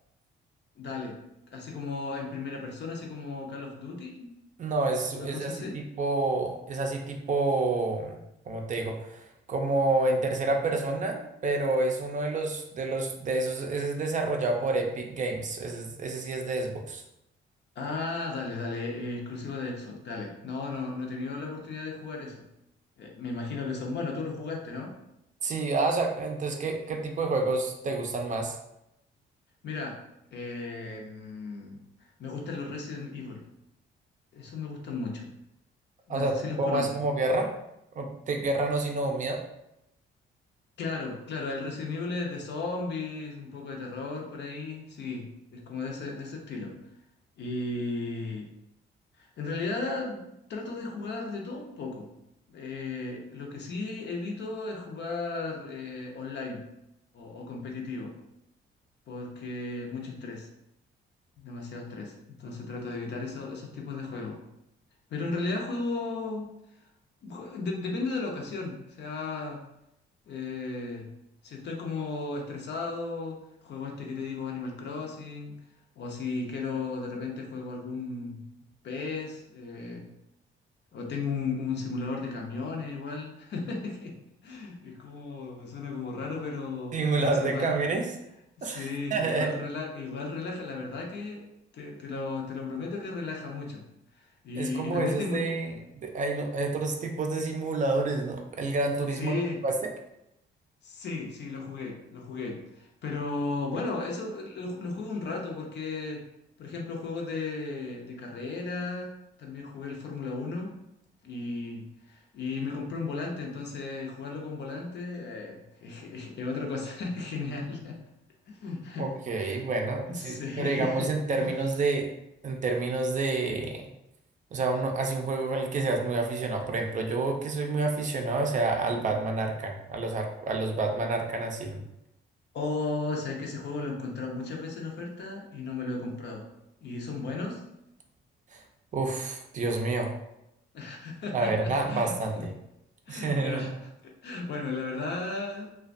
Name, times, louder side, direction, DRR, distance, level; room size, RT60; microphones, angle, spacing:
voice 1, 0.8-1.2 1.5-4.3 5.1-5.8 17.8-22.4 23.0-24.9 29.6-30.0 30.3-31.8 32.2-33.4 34.3-35.3 36.1-36.9 40.8-46.7 47.4-48.5 49.2-50.2 50.5-52.1 52.5-56.6 57.1-58.1 59.1-60.5 61.4-62.1 62.4-64.4 65.1-66.5 67.2-69.6 70.3-71.1 71.4-75.6 76.0-78.4 78.8-80.1 80.9-84.1 84.4-87.9 88.6-91.4 91.7-93.8 94.2-95.4 99.1-99.6 100.8-106.2 106.6-109.1 109.4-110.7 111.2-118.0 118.5-119.1 119.4-119.6 120.1-121.6 132.5-136.4 136.8-137.6 140.7-142.4 143.1-143.7 144.0-145.7, left 3 dB, 60° left, 0 dB, 0.6 m, -35 dB
voice 2, 4.6-8.2 8.5-17.0 25.4-28.6 36.1-37.5 38.0-39.4 86.9-88.1 88.6-89.5 94.6-99.7 119.0-122.1 122.4-123.8 124.5-131.8 138.5-138.6 138.9-140.1 141.3-142.5 143.1-143.7, right 3 dB, 40° right, 2 dB, 0.4 m, -29 dB
2.4 x 2.2 x 2.4 m, 0.84 s
cardioid pair, 90°, 20 cm